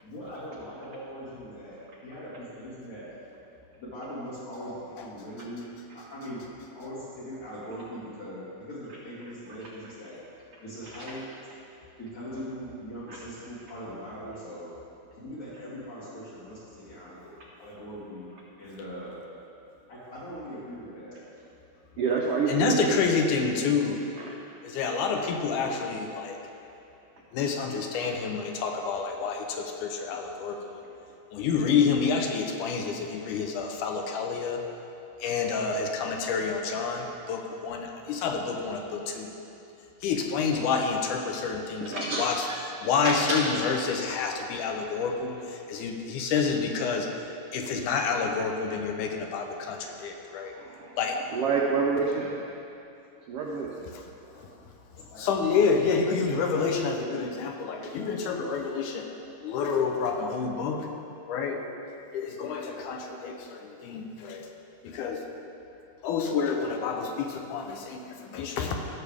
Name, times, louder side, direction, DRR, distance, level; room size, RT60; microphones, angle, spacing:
voice 1, 0.0-3.1 3.8-4.7 5.0-6.4 6.7-10.2 10.6-11.3 12.0-14.7 15.2-17.3 17.6-18.3 18.6-19.2 19.9-21.3 22.5-22.8 54.2-54.4 55.1-55.2, equal, 60° left, -11 dB, 3.1 m, -40 dB
voice 2, 22.0-23.0 24.2-24.4 25.6-25.8 27.9-28.1 35.2-35.3 41.8-42.6 43.0-43.4 50.3-52.4 53.3-54.0, right 4 dB, 85° right, -2 dB, 1.3 m, -29 dB
voice 3, 22.5-24.0 24.6-26.4 27.3-30.6 31.3-34.6 35.2-39.3 40.0-42.5 42.8-47.1 47.5-50.5 51.0-51.2 54.4-54.5 55.0-59.1 59.4-60.9 61.3-61.6 62.1-64.5 64.8-65.2 66.0-69.0, left 5 dB, 80° left, 3 dB, 2.3 m, -28 dB
16.0 x 6.7 x 3.5 m, 2.7 s
omnidirectional pair, 3.6 m